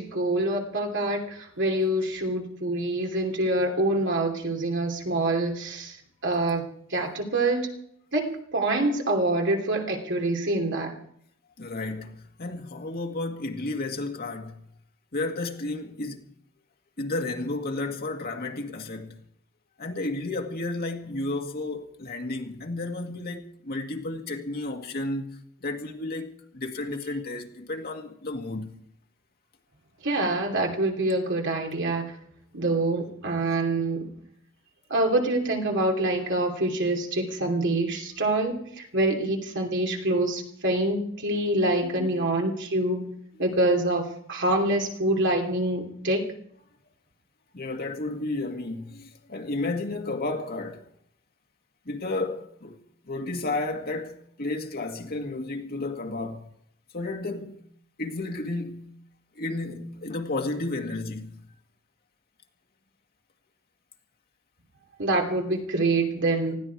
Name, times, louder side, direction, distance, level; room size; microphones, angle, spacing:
voice 1, 0.0-6.0 6.2-6.6 6.9-7.7 8.1-10.9 30.0-32.1 32.5-34.0 34.9-43.1 43.4-46.2 65.0-66.6, right 2 dB, 60° right, 2.9 m, -26 dB
voice 2, 11.6-14.7 15.1-16.3 17.0-19.2 19.8-26.3 26.5-28.8 41.3-41.4 41.8-42.1 43.3-43.4 47.5-50.8 51.9-52.8 53.1-56.5 56.9-57.6 58.0-58.9 59.3-61.4, left 2 dB, 45° left, 1.9 m, -32 dB
20.0 x 15.5 x 4.7 m
head